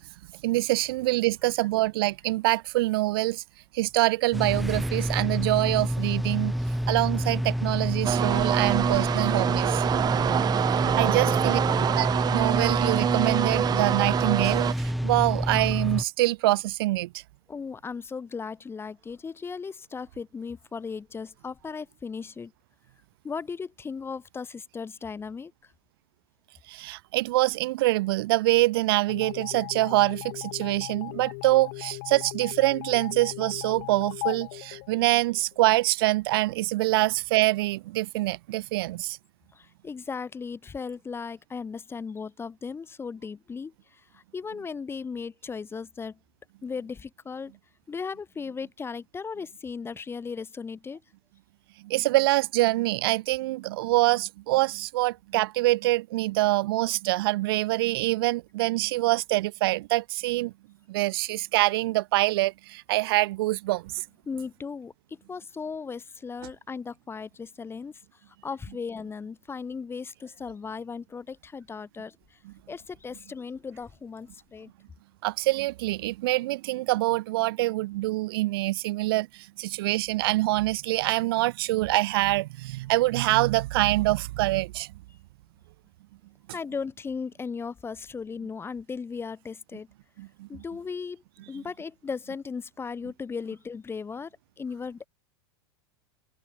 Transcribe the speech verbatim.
In this session, we'll discuss about like impactful novels, historical biographies, and the joy of reading, alongside technology's role and personal hobbies. I just finished that novel you recommended, The Nightingale. Wow, I'm still processing it. Oh, I'm so glad you liked it. It really stuck with me for ages after I finished it. What did you think of the sisters' dynamic? It was incredible the way they navigated such a horrific situation, but though such different lenses was so powerful, Vinay's quiet strength and Isabella's fairy defini- defiance. Exactly, it felt like I understand both of them so deeply, even when they made choices that were difficult. Do you have a favorite character or a scene that really resonated? Isabella's journey, I think, was was what captivated me the most. Her bravery, even when she was terrified. That scene where she's carrying the pilot, I had goosebumps. Me too. It was so Whistler and the quiet resilience of Vietnam finding ways to survive and protect her daughter. It's a testament to the human spirit. Absolutely. It made me think about what I would do in a similar situation, and honestly, I am not sure I had I would have the kind of courage. I don't think any of us truly know until we are tested. Do we? But it doesn't inspire you to be a little braver in your.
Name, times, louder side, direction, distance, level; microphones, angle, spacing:
voice 1, 0.4-3.4 3.7-6.5 6.9-9.8 10.7-11.6 11.9-17.1 26.7-39.2 51.8-60.5 60.9-64.0 72.4-72.5 75.2-84.9 90.2-90.6, right 18 dB, 55° right, 1.3 m, -25 dB
sound 1, 4.3-16.0, equal, ahead, 0.5 m, -28 dB
sound 2, 8.0-14.7, right 10 dB, 30° right, 1.8 m, -26 dB
voice 2, 17.5-22.5 23.2-25.5 39.5-43.7 44.1-46.2 46.6-47.5 47.9-51.0 64.3-64.9 65.3-67.9 68.4-72.2 72.7-74.7 86.5-89.9 90.5-94.3 94.6-95.1, left 5 dB, 15° left, 1.3 m, -36 dB
sound 3, 29.1-35.6, left 38 dB, 50° left, 3.4 m, -38 dB
figure-of-eight pair, 85°, 14 cm